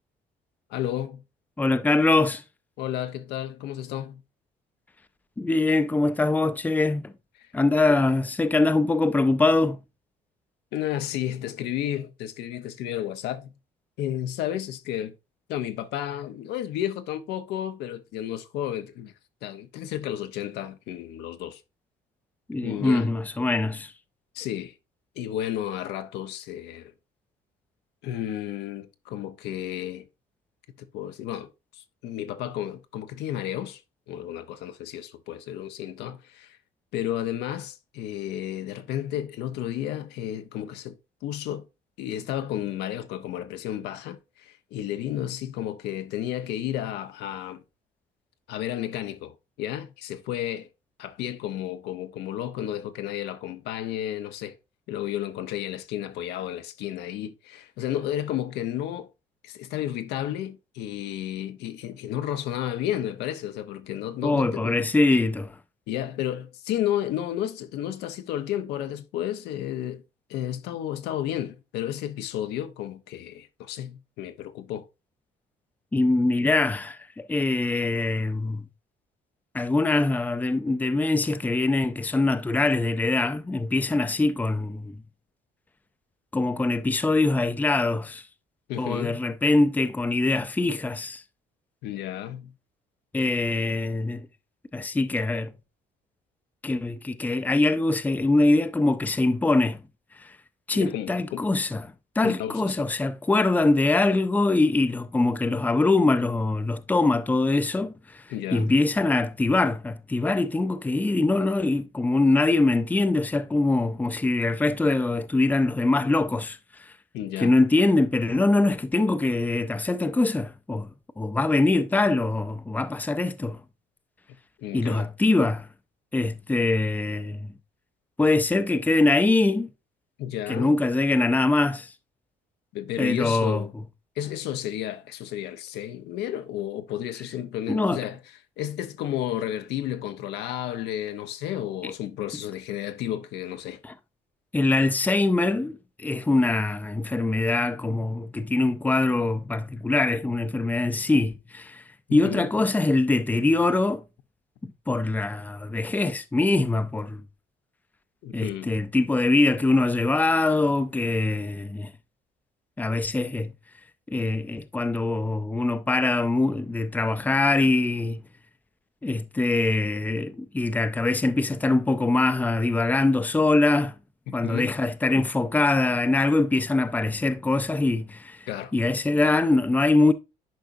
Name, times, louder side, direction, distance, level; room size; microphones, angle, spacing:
voice 1, 0.7-1.2 2.8-4.2 7.4-7.5 7.9-8.0 10.7-13.5 14.0-15.1 15.5-19.1 19.4-21.6 22.6-23.1 24.3-24.7 25.2-26.9 28.0-30.1 30.8-33.8 34.1-36.6 36.9-41.6 42.0-47.6 48.5-50.7 51.0-54.5 54.9-59.1 59.4-64.8 65.9-70.0 70.3-74.9 88.7-89.2 91.8-92.5 100.7-101.4 102.2-102.8 108.3-108.8 117.1-117.6 124.6-125.1 130.2-130.8 132.7-133.7 134.2-138.2 138.6-143.8 152.1-152.5 158.2-158.7 174.3-174.8 178.5-178.7, left 11 dB, 85° left, 0.8 m, -32 dB
voice 2, 1.6-2.4 5.4-7.1 7.5-9.8 22.5-23.9 64.2-65.5 75.9-78.7 79.5-85.0 86.3-88.2 88.8-91.2 93.1-94.3 94.7-95.5 96.6-99.8 100.2-100.3 100.7-101.8 102.2-108.2 108.5-116.6 117.4-120.9 121.2-123.6 124.7-125.7 126.1-127.5 128.2-129.7 130.5-131.9 133.0-133.7 137.7-138.0 141.8-141.9 143.8-143.9 144.5-151.8 152.1-154.0 154.9-157.2 158.3-161.9 162.8-163.5 164.1-168.2 169.0-173.9 174.3-178.5 178.7-180.1, left 2 dB, 10° left, 0.5 m, -23 dB
10.5 x 4.7 x 2.6 m
cardioid pair, 110°, 17 cm